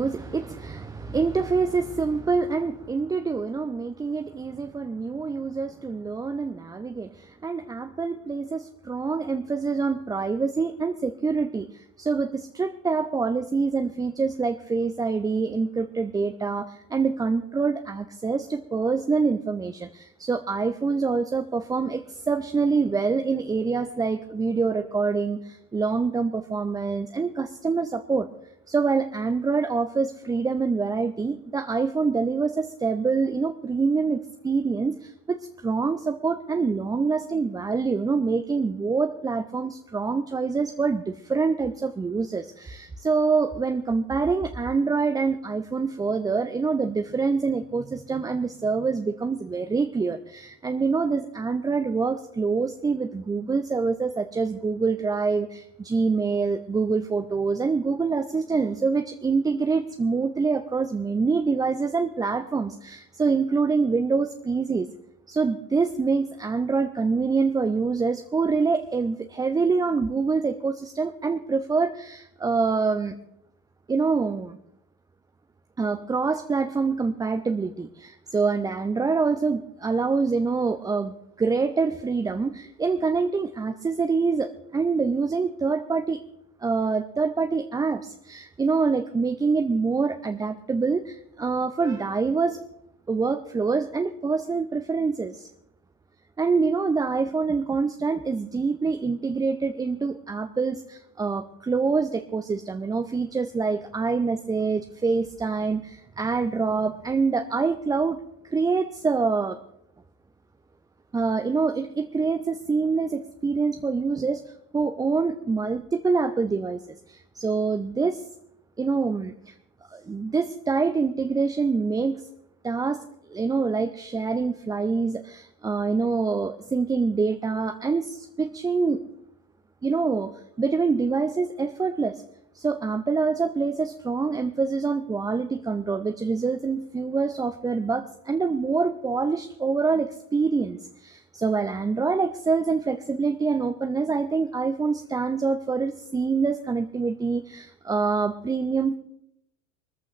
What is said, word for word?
Its interface is simple and intuitive, you know, making it easy for new users to learn and navigate. And Apple places strong emphasis on privacy and security. So, with strict app policies and features like Face I D, encrypted data, and controlled access to personal information, so iPhones also perform exceptionally well in areas like video recording, long term performance, and customer support. So while Android offers freedom and variety, the iPhone delivers a stable, you know, premium experience with strong support and long-lasting value, you know, making both platforms strong choices for different types of users. So when comparing Android and iPhone further, you know, the difference in ecosystem and service becomes very clear. And you know, this Android works closely with Google services such as Google Drive, Gmail, Google Photos, and Google Assistant, so which integrates smoothly across many devices and platforms, so including Windows P Cs. So this makes Android convenient for users who rely hev- heavily on Google's ecosystem and prefer, um, you know, uh, cross-platform compatibility. So and Android also allows, you know, uh, greater freedom in connecting accessories and using third-party uh, third-party apps, you know, like making it more adaptable uh, for diverse workflows and personal preferences. And you know, the iPhone and Constant is deeply integrated into Apple's uh, closed ecosystem. You know, features like iMessage, FaceTime, AirDrop, and iCloud creates a uh, you know it, it creates a seamless experience for users who own multiple Apple devices. So this, you know, this tight integration makes tasks, you know, like sharing flies, uh, you know, syncing data and switching, you know, between devices effortless. So Apple also places a strong emphasis on quality control, which results in fewer software bugs and a more polished overall experience. So while Android excels in flexibility and openness, I think iPhone stands out for its seamless connectivity, uh, premium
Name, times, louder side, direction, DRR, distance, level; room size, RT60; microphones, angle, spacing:
voice 1, 0.0-28.3 28.7-64.9 65.3-73.1 73.9-74.6 75.8-86.2 86.6-92.6 93.1-95.5 96.4-108.2 108.4-109.6 111.1-114.4 114.7-118.2 118.8-119.5 119.9-122.2 122.6-123.0 123.3-129.0 129.8-132.2 132.5-148.9, right 4 dB, 10° right, 8 dB, 0.5 m, -26 dB
24.0 x 14.0 x 3.1 m, 0.76 s
figure-of-eight pair, 75°, 48 cm